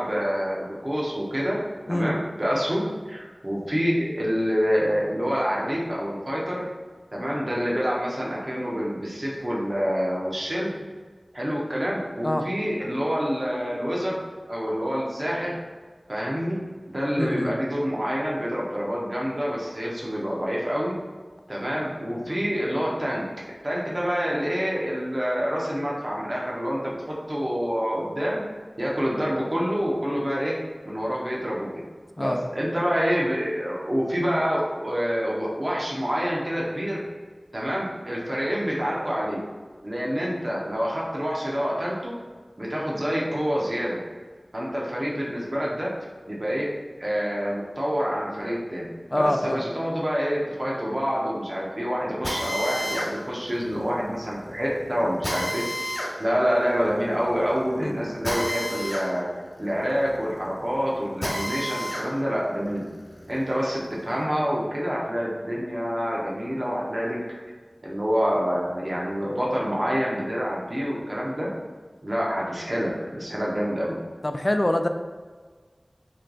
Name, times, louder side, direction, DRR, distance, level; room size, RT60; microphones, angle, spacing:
voice 1, 0.0-1.6 1.9-6.7 7.1-10.7 11.3-14.2 14.5-15.6 16.1-16.6 16.9-20.9 21.5-23.2 23.6-28.4 28.8-30.6 30.8-31.7 32.2-37.0 37.5-39.4 39.8-42.2 42.6-44.0 44.5-45.9 46.3-46.7 47.0-48.8 49.1-55.6 56.2-59.3 59.6-62.9 63.3-67.2 67.8-71.5 72.0-74.0, equal, 50° right, -4 dB, 0.9 m, -27 dB
voice 2, 17.2-17.6 22.3-22.5 32.2-32.5 49.1-49.6 57.8-58.0 74.2-74.9, left 1 dB, 35° left, 6 dB, 0.3 m, -25 dB
Drill, 52.2-62.1 62.5-64.1, equal, 55° left, 1.1 m, -33 dB
3.2 x 2.9 x 3.9 m, 1.5 s
wide cardioid pair, 40°, 0 cm